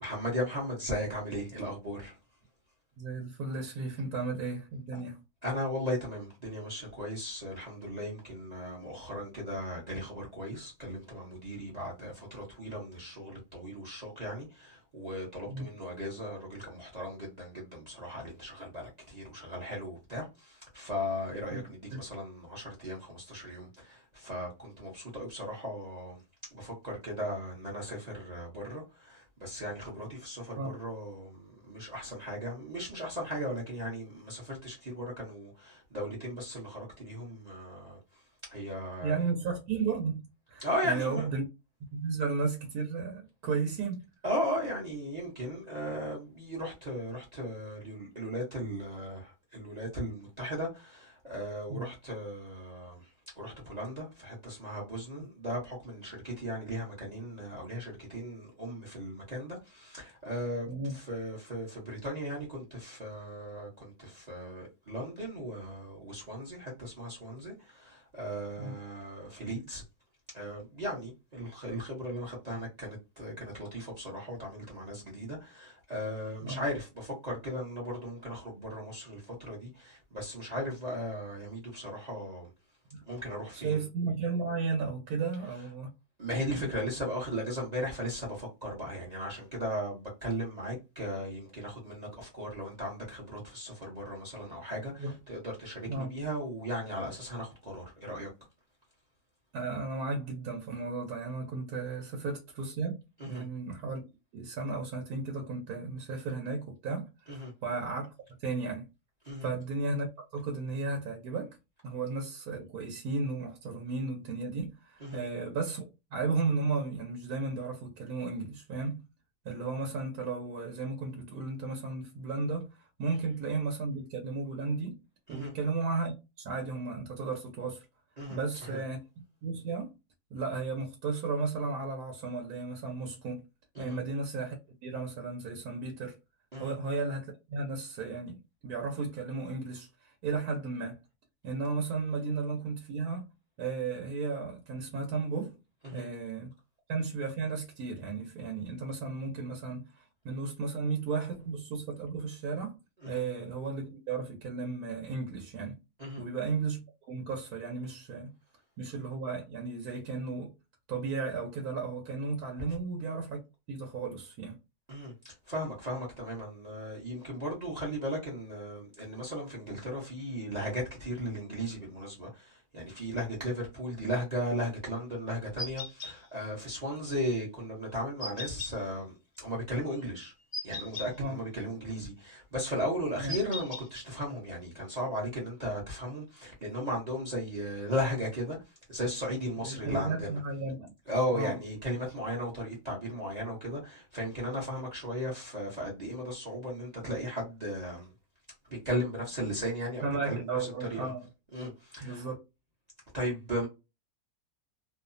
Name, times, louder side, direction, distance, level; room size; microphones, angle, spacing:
voice 1, 0.0-2.2 5.4-26.2 26.5-38.0 38.5-39.2 40.6-41.3 44.2-53.0 53.4-69.8 70.3-82.5 83.1-83.8 86.2-98.3 103.2-103.4 107.3-107.5 109.3-109.5 115.0-115.2 125.3-125.5 128.2-128.4 128.7-128.8 133.8-134.0 136.5-136.7 145.8-146.0 153.0-153.2 156.0-156.2 164.9-180.3 180.6-188.6 188.9-190.4 191.1-198.1 198.8-200.4 200.8-201.1 201.5-202.2 203.1-203.7, equal, 40° right, 0.7 m, -36 dB
voice 2, 3.0-5.2 15.5-15.7 21.5-21.6 21.9-22.0 30.6-30.7 39.0-40.2 40.5-41.5 41.9-44.1 51.7-51.9 60.7-61.0 68.6-68.8 76.4-76.6 82.9-83.0 83.5-85.9 86.5-86.7 95.0-95.2 95.9-96.1 99.5-108.1 108.4-108.9 109.4-110.1 110.3-111.6 111.8-119.0 119.4-122.7 123.0-125.0 125.3-127.8 128.3-129.9 130.3-133.4 133.8-136.2 136.6-141.0 141.4-143.3 143.6-145.6 145.9-146.5 146.9-152.8 153.1-155.8 156.2-156.8 157.1-158.3 158.8-160.5 160.9-163.4 163.7-164.6 181.2-181.4 183.1-183.3 189.6-190.9 191.3-191.6 199.4-199.5 200.0-201.3 202.0-202.4, right 4 dB, 80° right, 1.2 m, -34 dB
sound 1, 175.6-176.1 178.2-178.7 180.5-181.1 183.3-183.8, left 3 dB, 35° left, 0.6 m, -37 dB
2.7 x 2.1 x 2.4 m
omnidirectional pair, 1.6 m